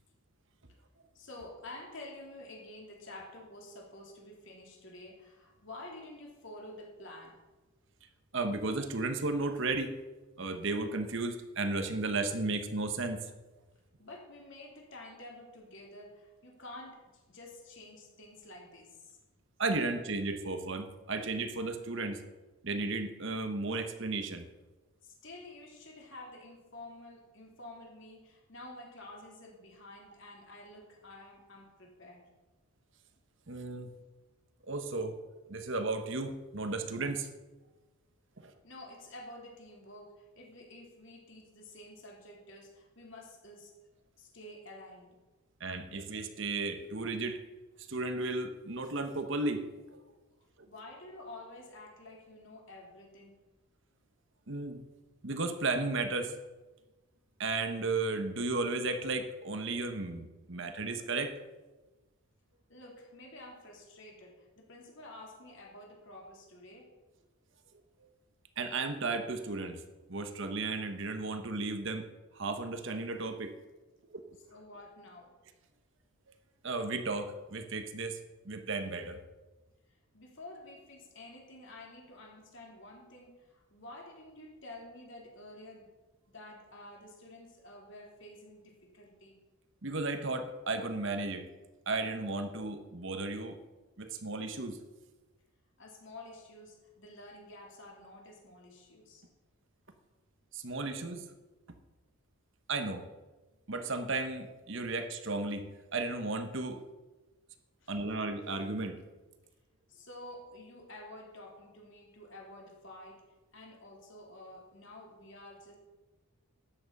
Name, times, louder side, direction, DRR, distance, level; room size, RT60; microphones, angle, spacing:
voice 1, 1.1-7.4 14.0-19.2 25.0-32.3 33.8-34.0 38.6-43.7 44.2-45.2 50.7-53.3 62.7-66.9 74.5-75.4 79.9-85.9 86.3-89.4 95.8-99.2 107.8-107.9 109.9-113.2 113.5-115.8, left 1 dB, 55° left, -1 dB, 3.2 m, -50 dB
voice 2, 8.3-10.0 10.4-13.3 19.6-22.2 22.6-24.5 33.5-34.0 34.6-35.2 35.5-37.3 38.4-38.5 45.6-47.5 47.8-49.7 54.5-54.8 55.2-56.4 57.4-61.3 68.6-69.8 70.1-73.5 74.1-74.2 76.6-78.2 78.4-79.2 89.8-91.5 91.9-93.6 94.0-94.8 100.5-101.3 102.7-103.1 103.7-105.7 105.9-106.8 107.9-109.0, right 3 dB, 55° right, 7 dB, 1.1 m, -34 dB
13.0 x 9.8 x 5.4 m, 1.2 s
head